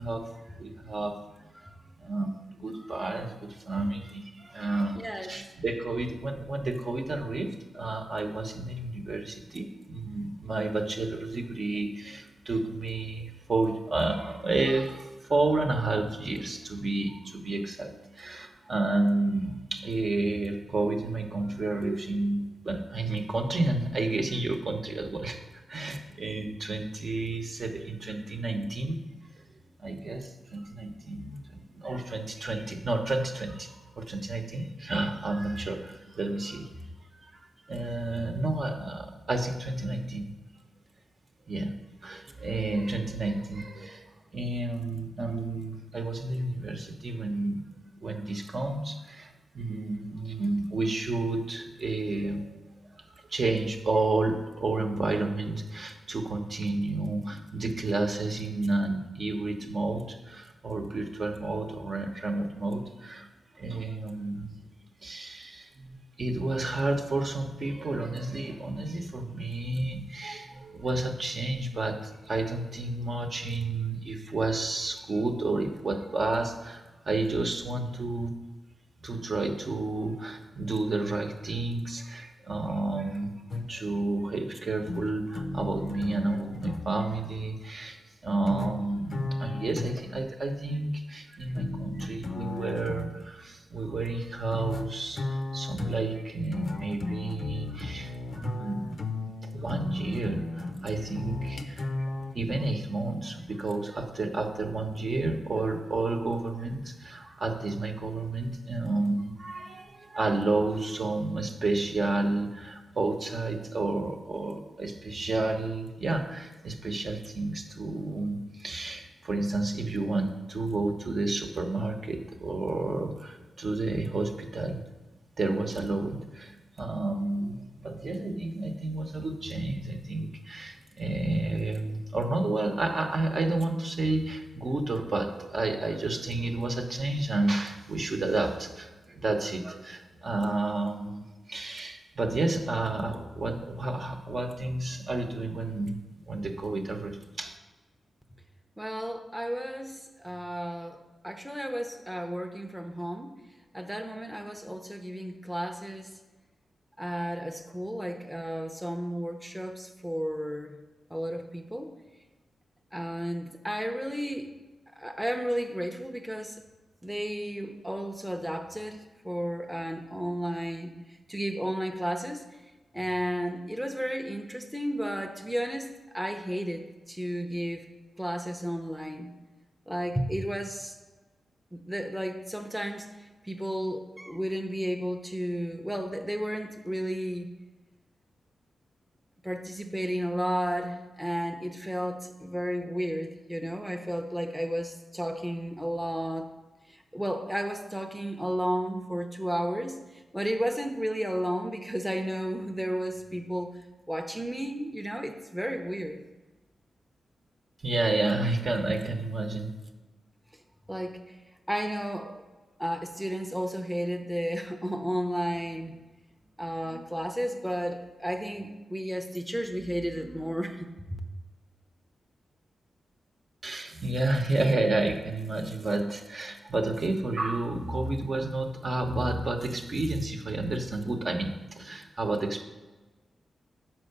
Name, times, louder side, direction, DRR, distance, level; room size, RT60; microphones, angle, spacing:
voice 1, 0.0-1.5 2.0-7.5 7.7-25.4 25.7-29.0 29.8-36.7 37.2-40.3 41.5-52.6 52.9-63.3 63.5-64.6 65.0-78.3 79.0-83.4 83.7-88.0 88.2-99.1 99.4-102.1 102.3-124.8 125.4-146.0 146.3-147.6 207.8-209.7 223.6-232.6, right 2 dB, 50° right, 3 dB, 0.9 m, -31 dB
voice 2, 5.0-5.3 148.8-151.0 151.2-153.4 153.7-156.1 157.0-160.8 161.1-161.9 162.9-164.5 164.9-166.6 167.0-169.0 169.2-170.9 171.3-172.4 172.9-177.9 178.2-179.3 179.9-181.0 181.7-187.5 189.4-196.5 196.9-200.0 200.3-206.2 210.9-211.4 211.7-212.3 212.8-216.0 216.6-221.2, equal, 5° right, 3 dB, 0.6 m, -33 dB
sound 1, 83.5-84.0 84.9-86.9 88.5-90.2 91.6-93.2 94.5-102.3, left 2 dB, 55° left, 0.6 m, -35 dB
6.1 x 4.6 x 6.6 m, 1.2 s
cardioid pair, 70°, 0 cm